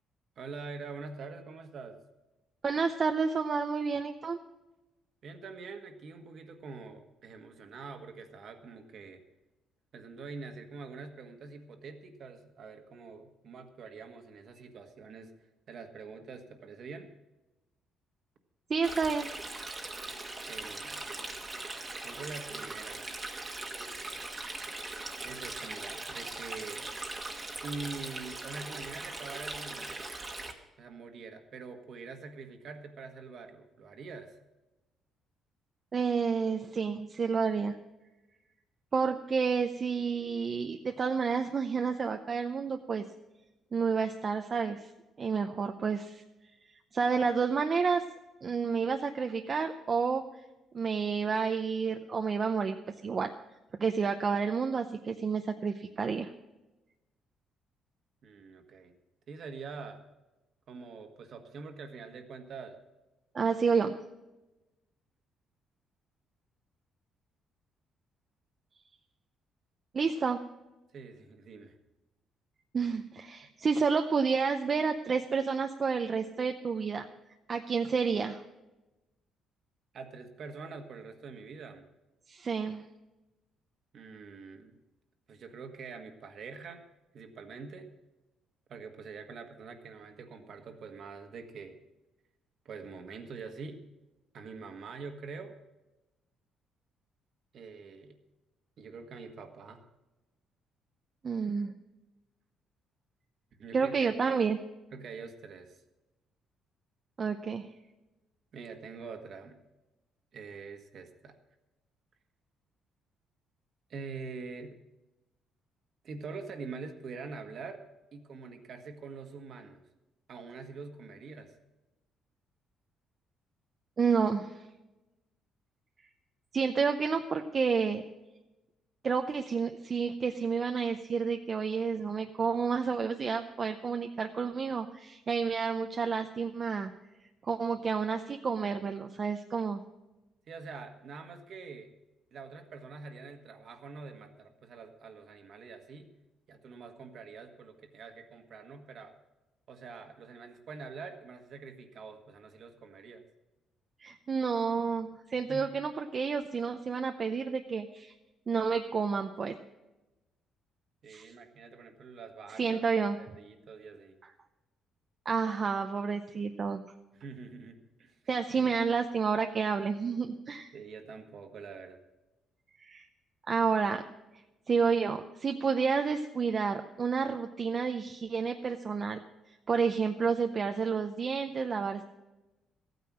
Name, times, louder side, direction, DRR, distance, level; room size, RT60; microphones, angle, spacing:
voice 1, 0.4-2.0 5.2-9.2 9.9-15.3 15.7-17.1 20.5-21.1 22.0-23.0 25.2-26.9 27.6-30.0 30.8-34.3 58.2-58.9 59.3-60.0 60.7-62.7 70.9-71.8 79.9-81.9 83.9-84.8 85.3-86.8 87.1-87.9 88.7-91.8 92.6-93.8 94.3-95.5 97.5-98.2 98.8-99.8 103.6-104.2 104.9-105.8 108.5-109.6 110.3-111.4 113.9-114.8 116.0-117.8 118.1-119.8 120.3-121.5 140.5-141.9 142.3-146.1 146.5-149.1 149.7-153.2 155.5-155.7 161.0-162.8 163.2-164.2 167.1-168.2 168.6-168.7 170.7-172.0, right 4 dB, 50° right, 6 dB, 1.5 m, -45 dB
voice 2, 2.6-4.4 18.7-19.3 35.9-37.8 38.9-43.0 43.7-44.9 45.2-46.2 46.9-48.0 48.4-50.2 50.7-52.8 53.0-53.3 53.8-56.3 63.3-63.9 69.9-70.4 72.7-77.1 77.5-78.4 82.3-82.8 101.2-101.7 103.7-104.6 107.2-107.6 124.0-124.6 126.5-128.0 129.0-136.9 137.4-139.8 154.0-158.1 158.5-159.5 161.1-161.3 162.6-163.2 165.3-166.8 168.3-170.8 172.8-173.1 173.5-174.0 174.7-179.2 179.7-182.0, right 5 dB, 35° right, 5 dB, 0.6 m, -30 dB
Stream, 18.8-30.5, right 2 dB, 15° right, 1.4 m, -40 dB
14.5 x 9.4 x 6.2 m, 1.0 s
cardioid pair, 145°, 0 cm